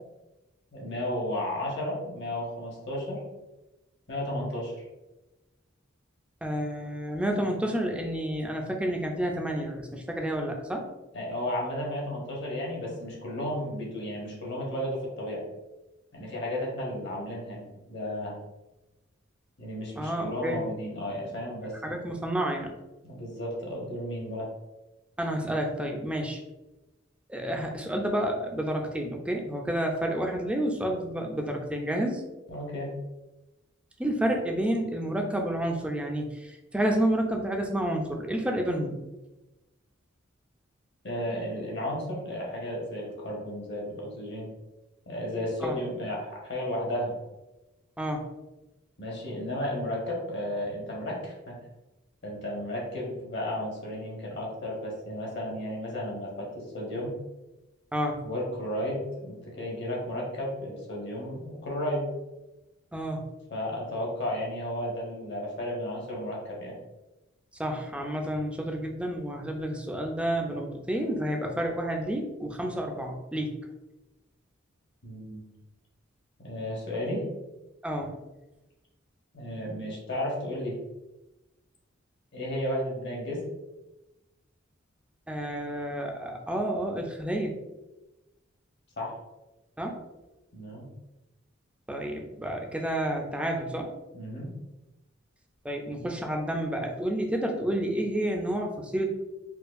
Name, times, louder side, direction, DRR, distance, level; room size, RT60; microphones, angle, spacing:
voice 1, 0.7-3.2 4.1-4.8 11.1-15.4 16.1-18.3 19.6-21.9 23.0-24.5 32.5-32.9 41.0-44.5 45.1-47.1 49.0-51.6 52.2-57.1 58.2-62.0 63.5-66.7 75.0-75.4 76.4-77.2 79.3-80.8 82.3-83.4 89.0-89.2 90.5-90.9 94.1-94.5, left 1 dB, 60° left, -3 dB, 1.1 m, -33 dB
voice 2, 6.4-10.8 20.0-20.6 21.8-22.7 25.2-26.4 27.3-32.2 34.0-39.0 45.6-45.8 48.0-48.3 57.9-58.3 62.9-63.3 67.6-73.6 77.8-78.2 85.3-87.6 89.8-89.9 91.9-93.9 95.6-99.1, right 1 dB, 5° right, 2 dB, 0.3 m, -30 dB
4.3 x 2.3 x 2.4 m, 1.0 s
head